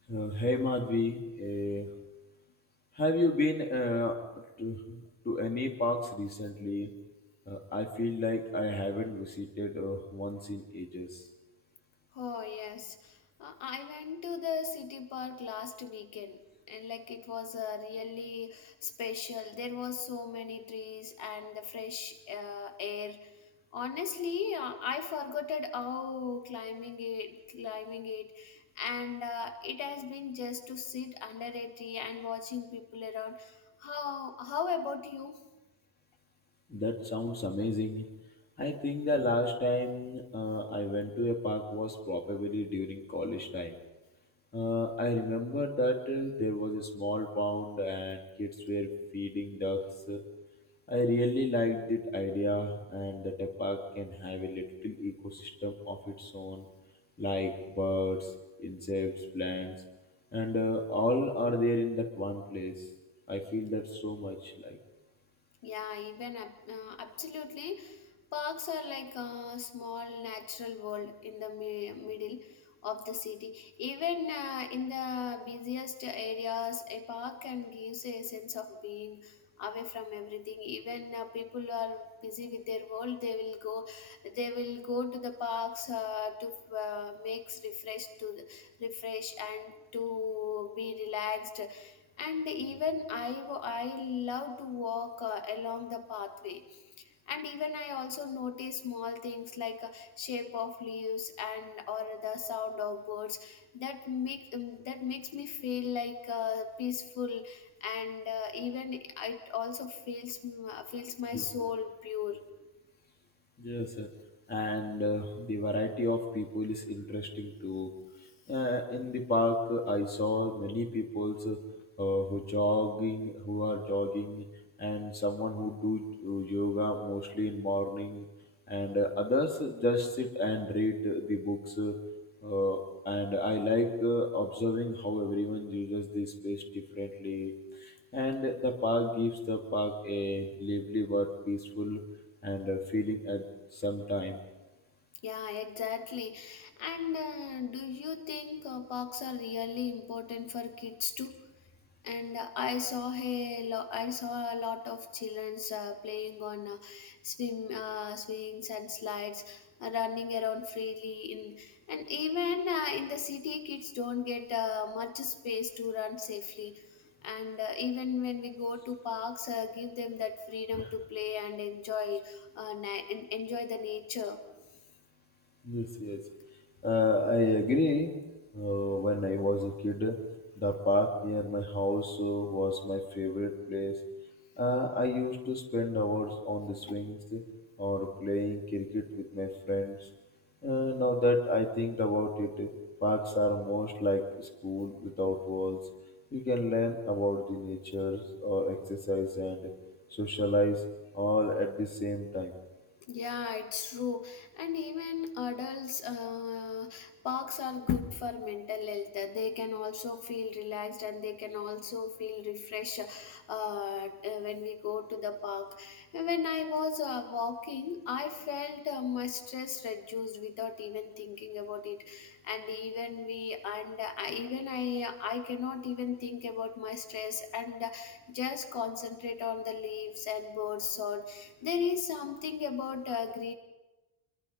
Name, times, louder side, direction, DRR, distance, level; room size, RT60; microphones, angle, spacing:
voice 1, 0.1-1.9 3.0-4.1 4.6-6.9 7.5-11.2 36.7-38.0 38.6-43.7 44.5-48.9 49.1-49.8 50.1-50.2 50.9-56.7 57.2-58.3 58.6-59.7 60.3-62.7 63.3-64.8 111.3-111.7 113.6-114.1 114.5-117.9 118.5-121.6 122.0-124.4 124.8-128.2 128.7-131.9 132.4-137.5 137.8-142.0 142.4-143.4 143.7-144.4 175.6-176.2 176.8-178.1 178.5-180.2 180.6-183.9 184.6-187.4 187.8-190.1 190.6-192.7 193.0-195.8 196.3-199.7 200.1-200.8 201.1-202.5, left 1 dB, 20° left, 3 dB, 2.8 m, -31 dB
voice 2, 12.1-16.4 16.7-23.3 23.7-35.4 65.6-68.0 68.3-72.5 72.8-96.8 97.3-112.4 145.2-151.3 152.0-166.8 167.2-174.4 186.9-187.0 203.1-233.5, left 7 dB, 65° left, 7 dB, 2.1 m, -36 dB
27.5 x 23.5 x 5.7 m, 1.1 s
cardioid pair, 170°, 49 cm